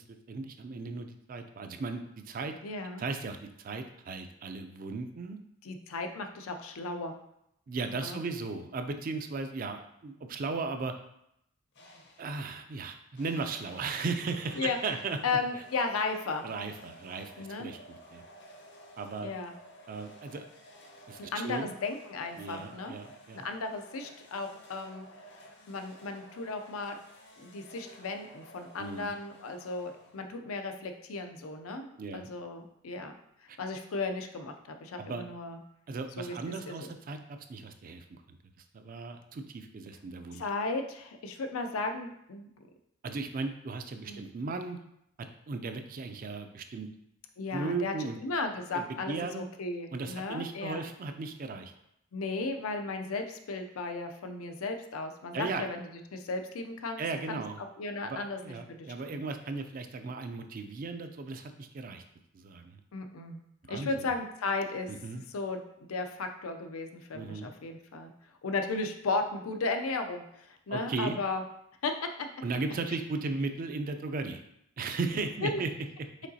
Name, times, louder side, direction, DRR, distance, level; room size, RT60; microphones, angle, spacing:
voice 1, 0.0-2.5 3.0-5.4 7.7-10.9 12.2-15.2 16.4-18.2 19.0-19.3 19.9-20.4 21.1-21.7 22.4-23.5 28.8-29.1 32.0-32.3 35.0-35.2 35.9-38.2 38.7-40.4 43.0-44.8 45.2-46.9 47.5-48.2 48.7-49.4 49.9-51.7 55.3-55.7 57.0-57.6 58.0-62.0 62.3-62.8 63.7-63.9 64.9-65.2 67.1-67.5 70.7-71.2 72.4-74.4 74.8-75.7, right 3 dB, 40° right, 7 dB, 0.3 m, -36 dB
voice 2, 2.6-3.0 5.6-7.2 7.9-8.2 14.5-14.8 15.2-16.4 17.4-17.7 19.2-19.6 21.2-22.9 23.3-25.1 25.7-27.0 27.4-33.2 33.6-35.6 36.2-36.4 36.7-36.9 40.3-42.5 44.1-44.3 47.4-47.9 48.2-50.9 52.1-57.0 57.3-59.2 62.9-63.4 63.7-64.9 65.3-65.6 65.9-68.1 68.4-71.4 71.8-72.1 75.4-75.6, left 3 dB, 90° left, 6 dB, 0.5 m, -35 dB
sound 1, 11.7-12.4 13.2-30.5, equal, 55° left, 0.7 m, -53 dB
5.0 x 3.7 x 2.7 m, 0.78 s
head